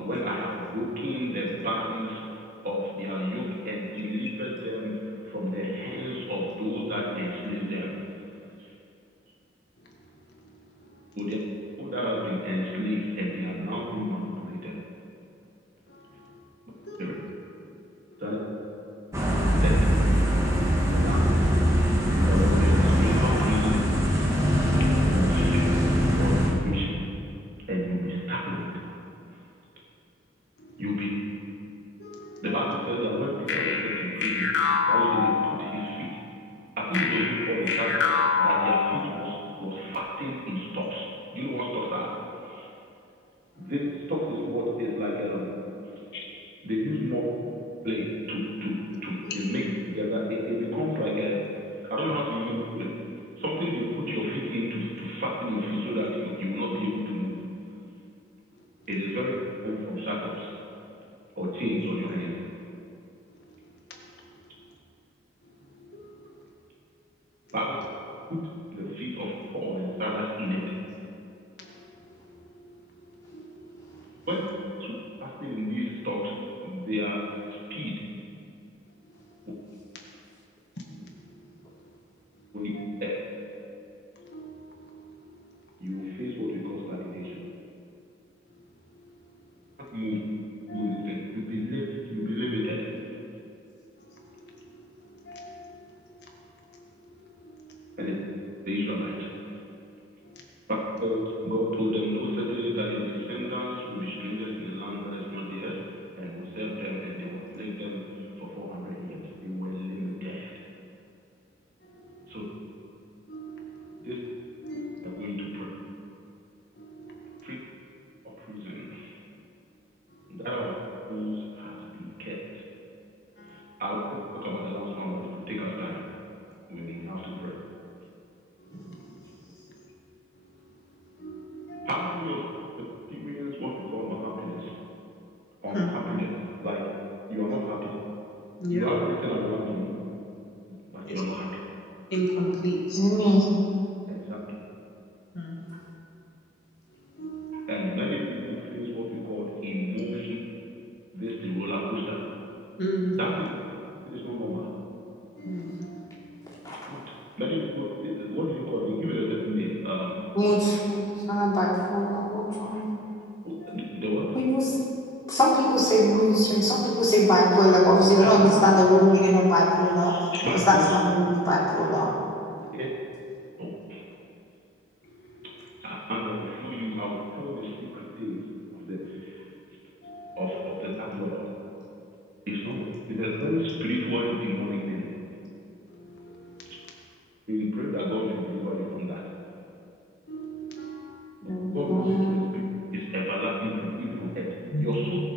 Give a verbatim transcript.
when I have broken the bands of their yoke and delivered them from the hands of those that enslaved them. So the people that have been enslaved and they are now being manipulated. That You'll be. The Bible says that when people get in prison, that's when they put his feet. I think it was before the time that their feet was, was fattened in stocks. You know what stocks are? This stock is what is like a, they use more blade to, to, to, to mix together. It, it becomes like a, I don't know how to use it, something you put your feet into to fatten your feet so that you, you will not be able to move. It is very different from shackles or chains on your hands. But put the feet of Paul and Silas in it. When to fasten in these stocks, their speed will be there. You will face what we call stagnation. Move. You believe, you believe in it. And it, the Israelites. But God, God told them, no, certainly that your descendants will be strangers in the land that is not theirs, and will serve them, and they will slave them for four hundred years. They were limited. So, this are going to pray. Free of prison. That rules has been kept. I'll talk about the last one, but take our time. We have to pray. How do you experience what we call unhappiness? Unhappiness. Like, you are not happy. Yeah. You have everything around you, but you are not happy. Incomplete. Mm-hmm. Exactly. Mm-hmm. And many people face what we call emotion. This is roller coaster. Mm-hmm. That is not normal. Mm-hmm. Many people, what do you call it? Give it a certain name. Um, Mood. Uh, bipolar. The what? People, some people say mood swing, some people say bipolar. Obviously, we don't understand the whole meaning of bipolar because that's not mood bipolar. Yeah. Oh. I'm going to show you how all the secret things of the of, of the that world. It's not. It's a very spiritual and demonic thing. We pray that God will deliver you from that. God is everlasting, even your soul.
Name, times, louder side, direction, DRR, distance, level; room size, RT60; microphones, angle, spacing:
voice 1, 0.0-2.2 2.6-7.9 8.6-8.7 11.2-11.4 11.8-14.8 17.0-17.1 18.2-18.4 19.6-19.8 20.9-21.2 22.1-23.9 25.1-25.6 26.2-27.0 27.7-28.9 30.8-31.1 32.4-34.6 34.8-36.2 36.8-42.1 42.4-42.7 43.6-45.5 46.6-47.2 47.8-51.4 51.9-52.9 53.4-57.4 58.9-60.5 61.4-62.3 67.5-67.8 68.3-68.4 68.7-70.6 74.3-74.4 74.8-74.9 75.2-76.4 76.6-77.2 77.5-78.0 82.5-82.7 83.0-83.2 85.8-87.4 89.9-90.2 90.7-92.8 98.0-98.1 98.6-99.3 101.0-105.8 106.2-110.5 112.3-112.5 114.0-114.2 115.0-115.6 117.4-117.6 118.2-119.2 120.3-120.7 121.1-122.4 123.8-124.0 124.3-126.1 126.7-127.6 131.8-132.4 133.1-134.8 135.6-136.3 136.6-136.9 137.3-137.9 138.7-140.0 140.7-141.6 142.5-142.6 144.1-144.4 145.7-145.9 147.5-150.4 151.1-152.2 153.2-153.6 154.1-154.7 155.8-156.0 156.9-157.0 157.4-160.2 162.7-162.8 163.4-164.3 166.1-166.2 166.5-167.0 168.2-168.8 169.6-169.9 170.4-171.0 171.6-171.9 172.7-172.9 173.6-174.0 175.4-175.5 175.8-178.4 178.7-179.5 180.4-181.5 182.5-185.1 187.5-189.2 191.7-192.6 192.9-195.2, equal, 50° right, -4 dB, 2.7 m, -31 dB
voice 2, 16.9-17.2 32.0-32.4 46.1-46.2 49.2-49.3 73.3-73.4 84.3-84.6 84.9-85.1 90.7-90.8 95.3-95.6 97.6-97.7 113.3-114.1 114.6-115.2 116.8-117.4 123.4-123.6 131.2-131.9 135.7-135.9 138.6-138.9 141.0-141.2 142.1-143.0 145.3-145.6 147.2-147.8 152.8-153.2 155.4-156.1 163.6-163.7 170.3-170.5 172.7-172.8 180.0-180.4 190.3-191.0 194.7-194.9, equal, 60° left, -1 dB, 1.9 m, -33 dB
traffic jupiter farther, 19.1-26.5, equal, 15° right, 1.7 m, -22 dB
sound 1, 33.5-36.0 36.9-39.5, left 5 dB, 85° left, 1.0 m, -26 dB
voice 3, 142.9-143.5 156.6-156.8 160.3-162.9 164.3-164.8 165.3-172.1 191.5-192.5, equal, 20° left, -7 dB, 3.3 m, -21 dB
20.0 x 6.9 x 4.8 m, 2.6 s
head